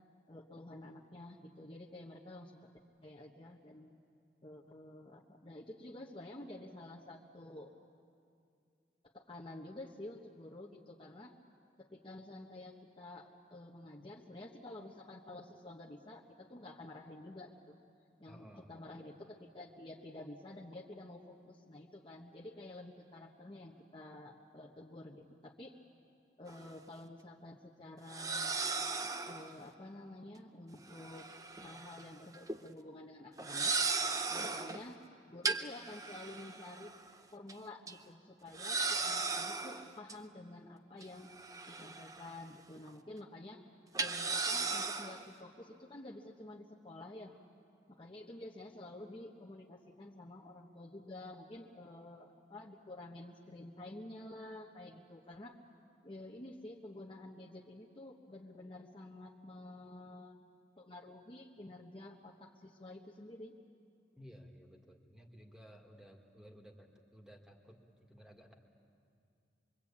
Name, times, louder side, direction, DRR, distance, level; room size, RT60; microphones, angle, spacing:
voice 1, 0.3-2.7 3.0-4.0 4.4-7.7 9.0-11.3 11.8-17.7 18.2-25.8 26.4-28.6 29.2-31.3 31.6-33.8 34.3-35.0 35.3-36.9 37.3-41.3 41.7-43.6 44.0-47.3 47.9-55.6 56.0-60.4 60.8-63.5, left 1 dB, 30° left, -1 dB, 1.2 m, -50 dB
voice 2, 18.3-18.7 64.2-67.8 68.1-68.5, equal, 5° right, 1 dB, 1.9 m, -56 dB
sound 1, 26.5-26.6 28.1-29.5 30.9-32.1 32.3-32.6 33.4-34.8 35.4-37.1 37.5-37.6 37.9-38.0 38.5-40.1 41.0-42.4 42.8-42.9 43.9-45.3, right 4 dB, 20° right, 0.7 m, -37 dB
25.0 x 23.5 x 8.6 m, 2.4 s
head